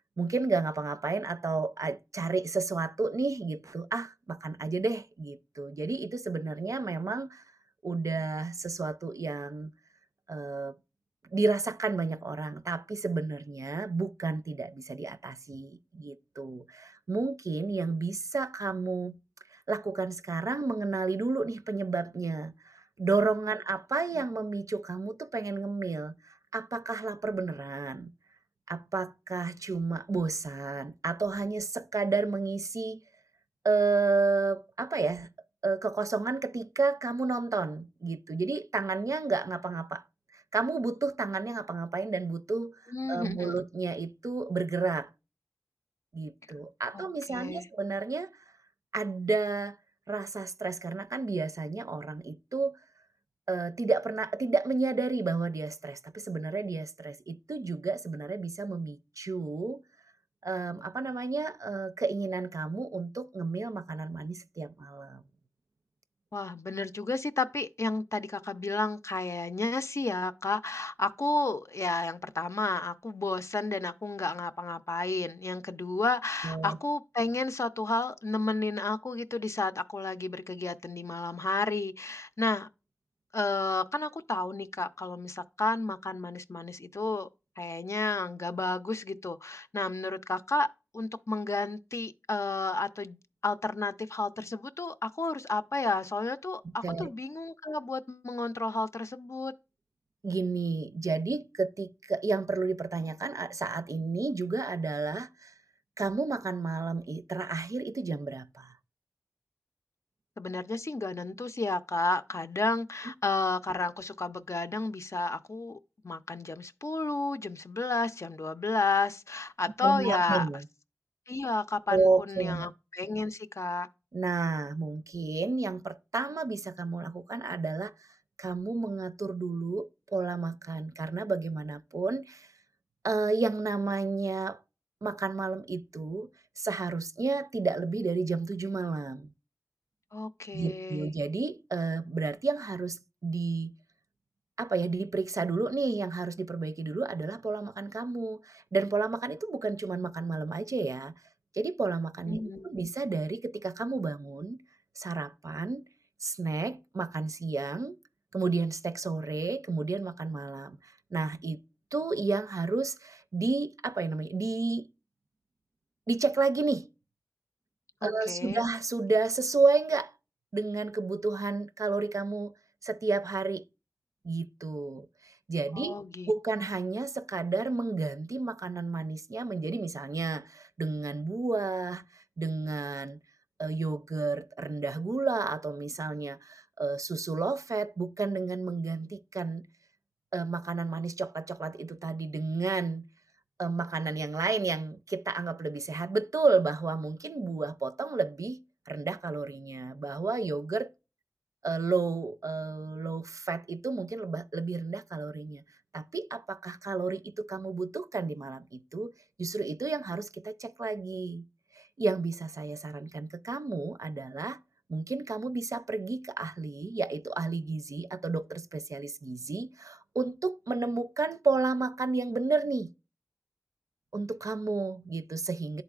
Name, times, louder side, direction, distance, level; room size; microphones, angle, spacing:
voice 1, 0.2-7.4 7.8-9.7 10.3-10.7 11.3-19.2 19.5-28.1 28.7-33.0 33.6-35.3 35.6-40.0 40.3-42.8 43.1-45.1 46.1-48.3 48.9-49.8 50.1-52.7 53.5-59.8 60.4-65.2 76.4-76.8 96.6-97.1 100.2-105.5 106.0-108.7 119.8-120.6 121.9-122.7 124.1-127.9 128.4-132.5 133.0-134.6 135.0-136.3 136.6-139.3 140.5-143.7 144.6-151.1 151.5-154.6 155.0-155.9 156.2-158.0 158.3-161.6 161.9-164.9 166.1-166.9 168.0-170.1 170.5-172.5 172.8-173.7 174.2-176.0 176.2-183.2 183.6-189.7 190.3-193.0 193.6-198.6 198.9-200.9 201.6-205.6 205.9-209.1 209.4-211.4 211.7-214.6 214.9-222.9 224.1-225.8, right 3 dB, 80° right, 0.4 m, -31 dB
voice 2, 42.9-43.5 46.9-47.7 66.3-82.7 83.3-87.3 87.6-90.7 90.9-93.2 93.4-99.5 110.4-120.5 121.3-123.9 140.1-141.1 152.3-152.7 168.0-168.6 175.7-176.3, left 3 dB, 60° left, 0.5 m, -32 dB
11.0 x 4.0 x 2.4 m
wide cardioid pair, 50°, 6 cm